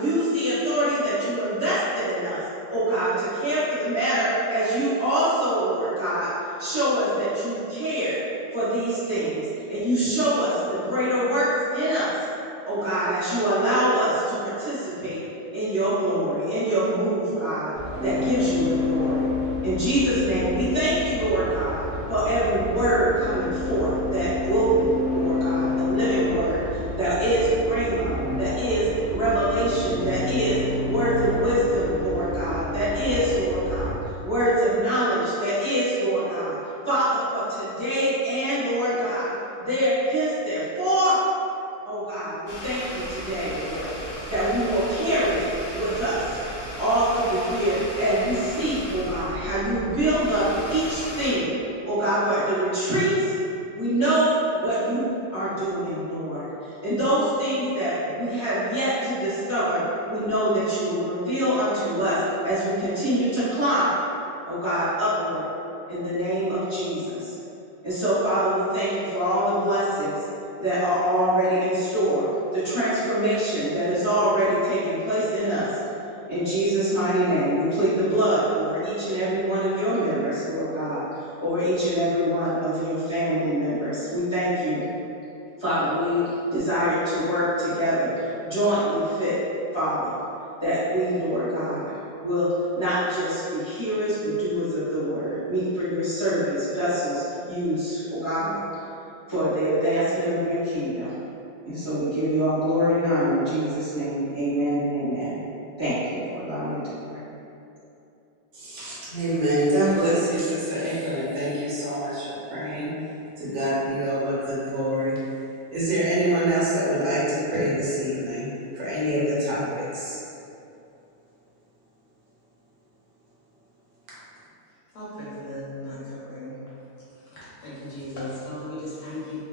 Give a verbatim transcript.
Use the authority that you invested in us, oh God, to care for the manner as you also, Lord God, show us that you cared for these things. And you show us the greater works in us, oh God, as you allow us to participate in your glory, in your move, God, that gives you the glory. In Jesus' name, we thank you, Lord God, for every word coming forth that will be, Lord God, the living word, that is rhema, that is revelation, that is words of wisdom, Lord God, that is, Lord God, words of knowledge, that is, Lord God, Father, for today and Lord God, there, henceforth, oh God, we thank you today, Lord, that we will carry with us all of the year as we see, oh God, how you build up each thing, oh God, for the retreats. We know what you are doing, Lord. And those things that we have yet to discover, we know that you will reveal unto us as we continue to climb, oh God, upward in the name of Jesus. And so, Father, we thank you for all the blessings that are already in store, the transformation that is already taking place in us. In Jesus' mighty name, we plead the blood over each and every one of your members, Lord God, over each and every one of your family members. We thank you, Father. We desire to work together, jointly fit, Father, that we, Lord God, will not just be hearers, but doers of the word, meet for your service, vessels used, oh God, for the advancement of your kingdom. And so we give you all glory and honor in Jesus' name. Amen and amen. Thank you for allowing me to pray. Amen. God bless you, Sister April, and thank you so much for praying. To God be all of the glory. Is there anyone else that would like to pray this evening for any of the topics? I'll pray for the night covering. Thank you, Jesus. Father, we just thank you.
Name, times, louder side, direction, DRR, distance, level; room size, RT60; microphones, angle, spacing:
voice 1, 0.0-2.4 2.7-6.3 6.6-8.2 8.5-12.1 12.6-15.2 15.5-17.7 18.0-19.2 19.6-21.8 22.1-33.9 34.2-36.6 36.8-39.3 39.6-41.2 41.8-43.9 44.3-46.4 46.8-51.6 51.8-53.3 53.7-64.0 64.4-65.4 65.9-67.4 67.8-70.2 70.6-72.3 72.5-75.7 76.3-84.8 85.6-89.4 89.7-90.1 90.6-91.9 92.2-92.5 92.7-98.6 99.3-101.1 101.6-105.4 105.8-106.8, right 1 dB, 20° left, -15 dB, 0.8 m, -24 dB
sound 1, 17.8-33.9, left 3 dB, 70° right, 0.9 m, -29 dB
sound 2, 42.5-51.3, left 1 dB, 85° left, 0.6 m, -36 dB
voice 2, 108.5-112.9 113.4-115.1 115.7-118.5 118.7-120.2, right 1 dB, 90° right, -8 dB, 1.6 m, -25 dB
voice 3, 124.9-126.6 127.1-129.4, left 1 dB, 65° left, -9 dB, 1.1 m, -36 dB
3.3 x 2.2 x 2.3 m, 2.7 s
omnidirectional pair, 2.0 m